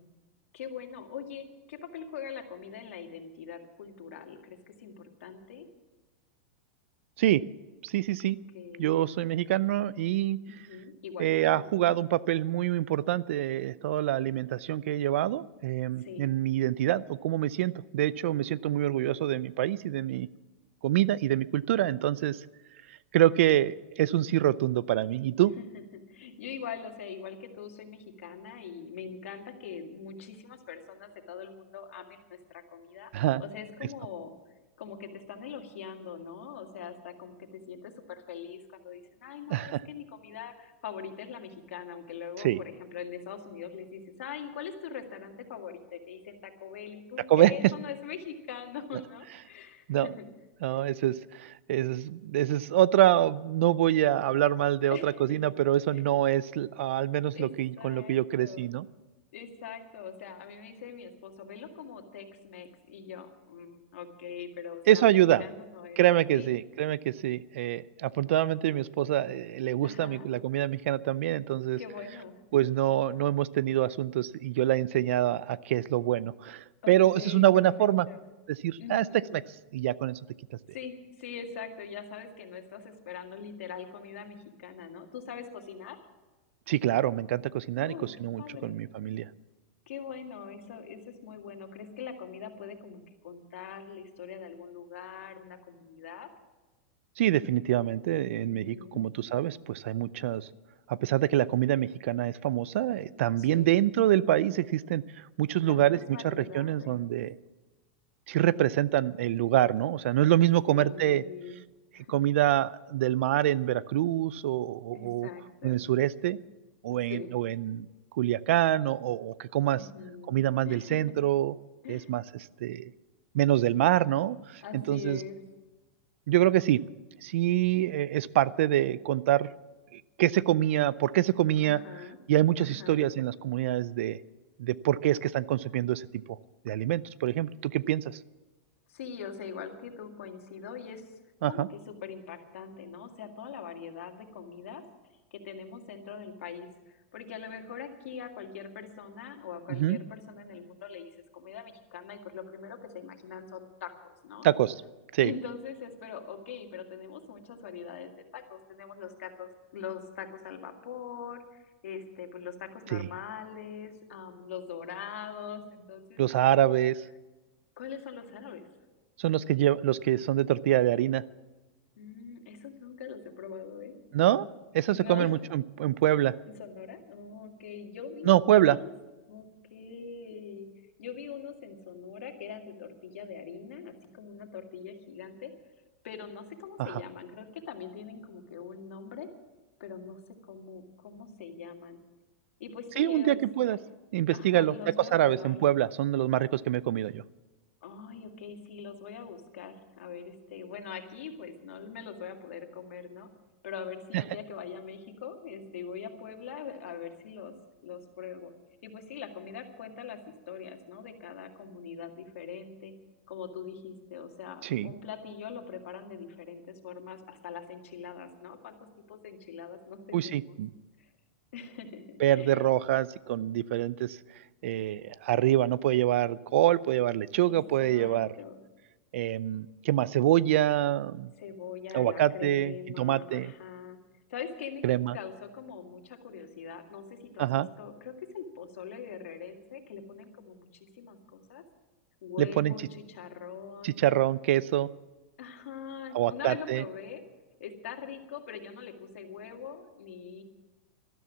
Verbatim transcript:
Qué bueno. Oye, ¿qué papel juega la comida en la identidad cultural? ¿Crees que es importante? Sí, sí, sí, Ok. sí. Yo soy mexicano y Ujú. Igual. eh, ha jugado un papel muy muy importante toda la alimentación que he llevado em, Sí. en mi identidad o cómo me siento. De hecho, me siento muy orgulloso de mi país y de mi comida y de mi cultura. Entonces, creo que es un sí rotundo para mí. ¿Y tú? Yo igual, o sea, igual que tú, soy mexicana y me encanta que muchísimas personas de todo el mundo amen nuestra comida. O sea, Ajá, es eso. como, como que te están elogiando, ¿no? O sea, hasta como que te sientes súper feliz cuando dicen, ay, no, es que mi comida favorita es la mexicana, aunque luego, por Sí, ejemplo, en Estados Unidos les dices, ay, ¿cuál es tu restaurante favorito? Y te dicen Taco Bell, y tú, Taco Bell. ¿qué? Eso no es mexicano, ¿no? No, no, eso es eso es eso es otra no voy a hablar mal de otra cocina, pero eso no es, l al menos lo que con lo que yo crecí, Exacto, ¿no? exacto. O sea, a mí me dice mi esposo, velo como Tex-Mex. Y yo, "Mm, ok, pero o sea, Eso ayuda, mexicano no es. créeme que sí, Sí, créeme que sí. Eh, afortunadamente, mi esposa, eh, le gusta mi ajá, la comida mexicana también, qué entonces, bueno. pues, no no hemos tenido asuntos y yo la he enseñado a a qué es lo bueno. Ok, Pero esa es una buena forma, perfecto. decir: "Ah, es Ujú. Tex-Mex", y ya con eso te quitas de Sí, sí, exacto. Ya sabes que no estás esperando literal comida mexicana, ¿no? ¿Tú sabes cocinar? Sí, claro, me encanta cocinar y Oh, qué cocino mucho con mi padre. familia. Qué bueno, eso, eso es muy bueno. ¿Crees que la comida puede como que contar la historia de algún lugar, una comunidad? Sí, definitivamente, en México, Ujú. como tú sabes, pues hay muchas a pesar de que la comida mexicana es famosa, eh, también Sí, dentro del país existen muchos hay lugares y más muchas regiones variedades. donde sí representan el lugar, ¿no? O sea, no es lo mismo comerte, Sí, eh, comida del mar en Veracruz o o o en el exacto. sureste, o en o Sí. en Culiacán, o o o que comas Ujú. comida más del centro, que es más, este, menos del mar, ¿no? Así Entonces, es. yo creo que sí, sí, eh, es parte de contar qué se comía, por qué se comía, Ajá, y hay muchas ajá. historias en las comunidades de de por qué es que están consumiendo ese tipo de alimentos, por ejemplo, ¿tú qué piensas? Sí, o sea, igual que tú coincido y es como Ajá, que súper impactante, ¿no? O sea, toda la variedad de comidas que tenemos dentro del país, porque a lo mejor aquí a cualquier persona o a ujú, cualquier persona en el mundo le dices comida mexicana y pues lo primero que se imaginan son tacos, ¿no? tacos, sí, Entonces es, pero, ok, pero tenemos muchas variedades de tacos. Tenemos los tacos, los tacos al vapor, este, pues los tacos sí, normales, am, los dorados. Entonces, los árabes ¿cuáles son los árabes? son los que lleva los que son de tortilla de harina, Mm, esos nunca los he probado, ¿eh? ¿no? Esos se No, comen mucho en en Puebla. ¿en Sonora? Oh, ok, yo vi No, Puebla. unos, ok. Yo vi unos en Sonora que eran de tortilla de harina, así como una tortilla gigante, pero no sé cómo se Ajá. llaman. Creo que también tienen como que un nombre, pero no sé cómo, cómo se llaman. Y pues Sí, sí, un día que es, puedas, ajá, investígalo, los voy tacos a árabes en probar. Puebla, son de los más ricos que me he comido yo. Ay, ok, sí, los voy a buscar. A ver, este, bueno, aquí pues no me los voy a poder comer, ¿no? Pero a ver si el día que vaya a México, este, voy a Puebla a ver, a ver si los, los pruebo. Y pues sí, la comida cuenta las historias, ¿no? De cada comunidad diferente, como tú dijiste, o sea, un Sí. platillo lo preparan de diferentes formas, hasta las enchiladas, ¿no? ¿Cuántos tipos de enchiladas no Uy, sí. tenemos? Verdes, rojas y con diferentes, eh, arriba, ¿no? Puede llevar col, puede llevar lechuga, puede llevar, Exacto. em, ¿qué más? Cebolla, Cebolla, la aguacate, crema, jitomate, ajá. ¿Sabes qué me crema. causó como mucha curiosidad? No sé si tú has Ajá. visto, creo que es el pozole guerrerense, que le ponen como muchísimas cosas, Le ponen huevo, chi chicharrón. chicharrón, queso, Ajá, una vez lo aguacate. probé, está rico, pero yo no le puse huevo ni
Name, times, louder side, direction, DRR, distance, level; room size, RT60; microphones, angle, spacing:
voice 1, 0.5-5.7 8.5-9.0 10.5-11.6 16.0-16.3 25.6-33.1 33.4-34.3 34.8-50.3 54.9-55.1 55.4-55.5 55.9-56.0 57.3-57.5 57.8-58.6 59.3-65.1 65.4-66.0 66.3-66.5 69.8-70.3 71.8-72.4 76.8-78.2 78.8-79.3 80.7-86.0 87.8-88.1 88.4-88.8 89.9-96.3 98.4-99.0 103.4-103.7 105.7-107.1 110.7-111.6 111.9-112.1 114.9-115.8 117.1-117.3 119.7-121.0 121.8-122.1 124.6-125.4 131.6-132.2 132.6-133.1 138.9-141.2 141.5-144.8 145.3-154.5 155.2-166.2 166.5-166.9 167.8-168.7 172.0-174.0 174.9-175.4 176.6-178.9 179.3-180.7 181.0-185.5 186.0-189.3 189.8-192.0 192.6-193.8 194.3-195.6 197.8-203.3 203.6-207.5 207.8-208.5 208.8-210.2 210.5-212.9 213.3-218.8 219.1-220.6 221.0-221.1 221.5-222.7 227.4-228.6 231.4-234.0 234.3-234.8 235.1-237.0 237.3-237.5 237.8-241.6 242.2-244.0 245.4-247.2 247.6-250.4, left 7 dB, 85° left, 5 dB, 1.9 m, -42 dB
voice 2, 7.8-8.4 8.8-10.4 11.2-20.3 20.8-22.4 23.1-25.5 33.1-33.4 39.5-39.8 42.4-42.6 47.3-47.5 49.9-50.1 50.6-58.9 64.9-65.4 66.0-71.8 72.5-78.1 78.6-79.0 79.3-79.4 79.7-80.2 86.7-89.3 97.2-100.5 100.9-105.0 105.4-106.0 106.2-107.3 108.3-111.2 112.1-115.3 115.6-116.4 116.8-117.9 118.1-119.8 120.3-121.6 121.9-122.2 122.6-122.9 123.3-124.4 124.7-125.2 126.3-126.8 127.2-129.5 129.9-131.8 132.3-134.2 134.6-136.1 136.6-138.2 141.4-141.7 149.7-150.0 154.4-154.7 155.1-155.3 162.9-163.1 166.2-167.0 169.2-171.2 174.1-174.5 174.7-176.3 178.3-178.8 186.8-186.9 193.0-193.8 194.1-194.8 195.1-197.2 214.6-214.9 220.1-220.7 222.2-224.2 224.6-228.3 229.1-231.3 231.9-233.5 234.8-235.2 237.4-237.7 242.4-242.7 243.8-244.9 246.1-246.8, right 13 dB, 70° right, 21 dB, 0.5 m, -26 dB
12.5 x 12.5 x 7.2 m, 1.1 s
supercardioid pair, 150°, 7 cm